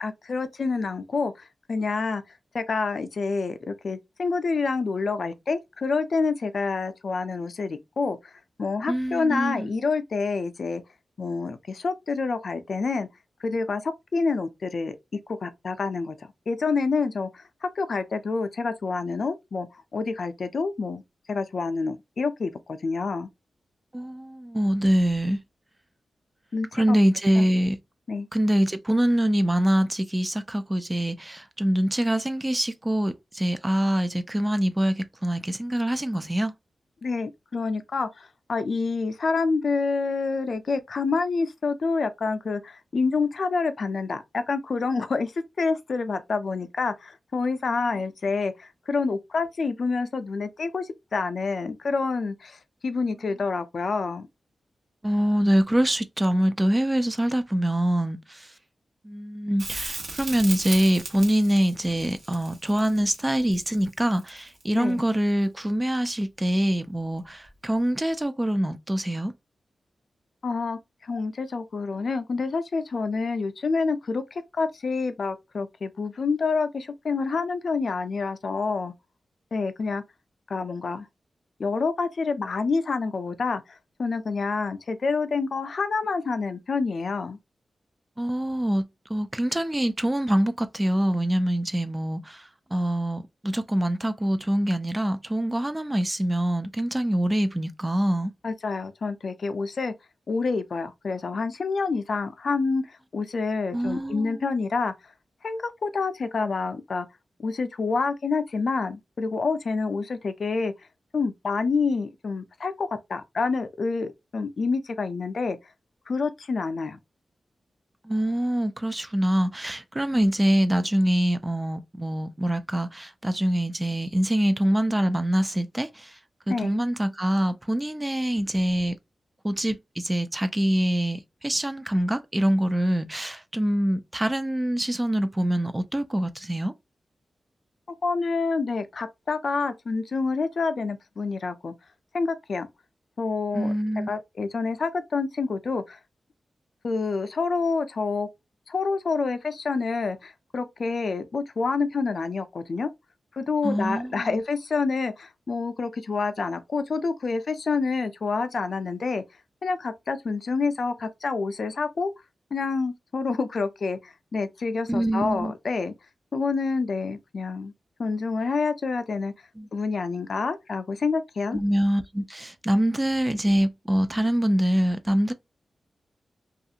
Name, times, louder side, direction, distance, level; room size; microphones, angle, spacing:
voice 1, 0.0-2.2 2.5-8.2 8.6-10.8 11.2-13.1 13.4-15.0 15.3-16.2 16.5-19.7 19.9-21.0 21.3-23.3 26.5-27.0 27.4-27.5 28.1-28.3 37.0-45.3 45.6-54.3 64.7-65.0 70.4-78.9 79.5-80.0 80.5-81.1 81.6-87.4 98.4-99.9 100.3-102.8 103.1-104.9 105.4-107.1 107.4-110.7 111.1-115.6 116.1-117.0 126.5-126.8 138.0-141.7 142.1-142.7 143.2-143.7 144.1-146.0 146.8-148.3 148.7-152.9 153.4-159.2 159.6-162.1 162.5-165.9 166.3-167.7 168.0-169.3 169.7-171.6, left 4 dB, 60° left, 0.4 m, -27 dB
voice 2, 8.9-9.7 23.9-25.4 26.7-27.8 28.3-36.5 55.0-58.5 59.0-69.3 88.2-98.3 103.7-104.6 118.0-126.2 126.5-129.0 129.4-136.7 143.5-144.1 153.6-154.4 164.9-165.5 169.6-169.7 171.5-175.3, right 1 dB, 15° right, 0.3 m, -24 dB
Crackle, 59.6-64.7 67.5-67.6, right 2 dB, 70° right, 1.0 m, -37 dB
2.4 x 2.3 x 2.7 m
wide cardioid pair, 110°, 0 cm